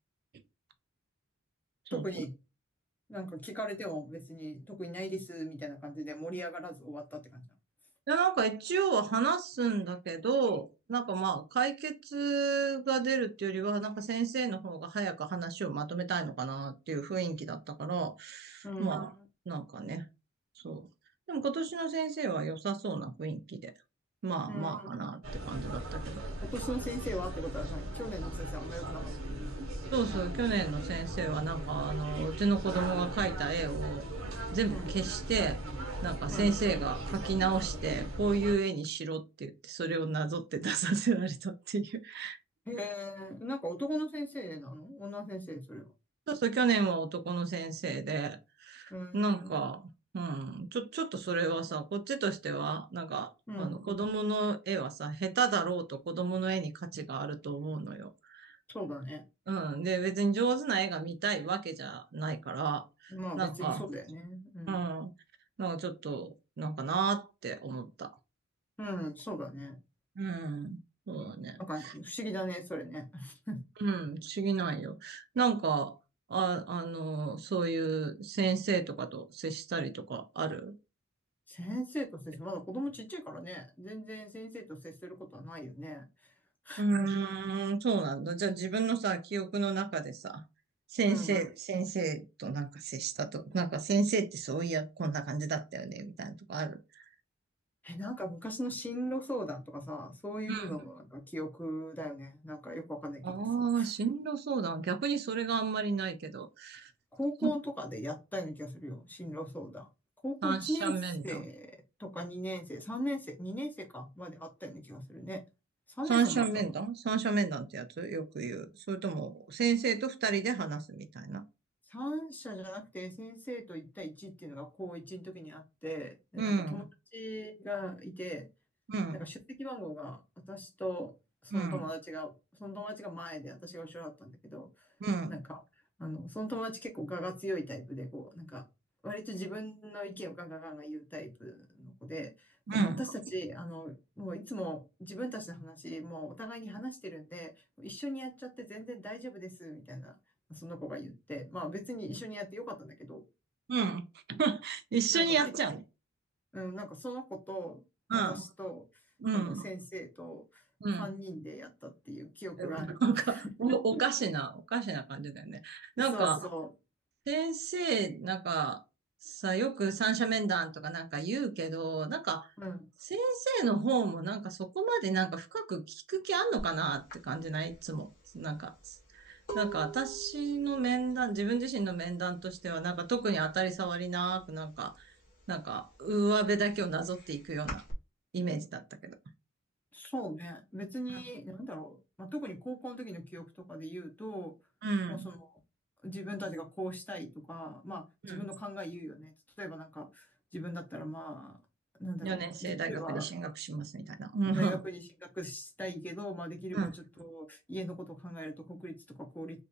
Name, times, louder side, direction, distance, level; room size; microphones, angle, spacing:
voice 1, 1.9-2.3 3.1-7.4 18.6-18.9 24.5-24.9 26.4-29.1 34.7-34.9 36.3-36.5 42.7-45.9 48.9-49.5 53.5-53.8 58.7-59.2 63.1-64.9 68.8-69.8 71.6-73.6 81.5-86.0 86.7-87.1 91.1-91.4 97.8-103.3 103.8-103.9 107.1-109.9 110.2-110.9 111.2-115.4 115.9-116.4 121.9-126.8 127.1-128.5 129.1-131.1 131.4-132.3 132.6-134.7 135.2-135.6 136.0-138.6 139.0-147.5 147.8-150.2 150.5-153.2 155.1-155.5 156.5-157.8 158.3-158.8 159.3-160.6 161.0-162.9 163.3-163.4 163.7-163.8 166.0-166.7 172.6-172.8 189.9-194.5 195.1-195.4 196.0-200.3 200.5-201.6 202.0-203.3 204.4-209.6, equal, 10° left, 0.6 m, -40 dB
voice 2, 8.1-19.1 19.5-20.1 20.6-20.9 21.3-23.7 24.2-26.2 29.9-34.0 34.5-35.6 36.0-42.4 46.3-49.8 50.1-53.3 53.6-58.5 59.5-63.8 64.7-65.1 65.6-68.1 70.2-70.8 71.1-71.9 73.8-76.0 76.3-80.7 86.8-90.4 90.9-96.8 100.5-100.8 103.2-106.9 110.4-111.5 116.1-121.4 126.4-126.8 128.9-129.2 131.5-131.8 135.0-135.4 142.7-143.0 153.7-155.8 158.1-158.4 159.2-159.6 160.8-161.1 162.6-166.4 167.3-168.8 169.2-172.5 173.1-178.1 178.3-185.1 185.5-187.8 188.3-189.2 191.1-191.2 194.8-195.3 198.2-198.4 202.2-204.8 206.7-206.9, right 5 dB, 50° right, 0.4 m, -32 dB
sound 1, 25.2-38.5, right 1 dB, 85° right, 1.0 m, -38 dB
sound 2, 176.6-176.7 177.1-182.8 183.0-183.5 183.8-185.0 185.4-187.9, right 4 dB, 45° left, 1.5 m, -44 dB
3.5 x 2.5 x 2.7 m
head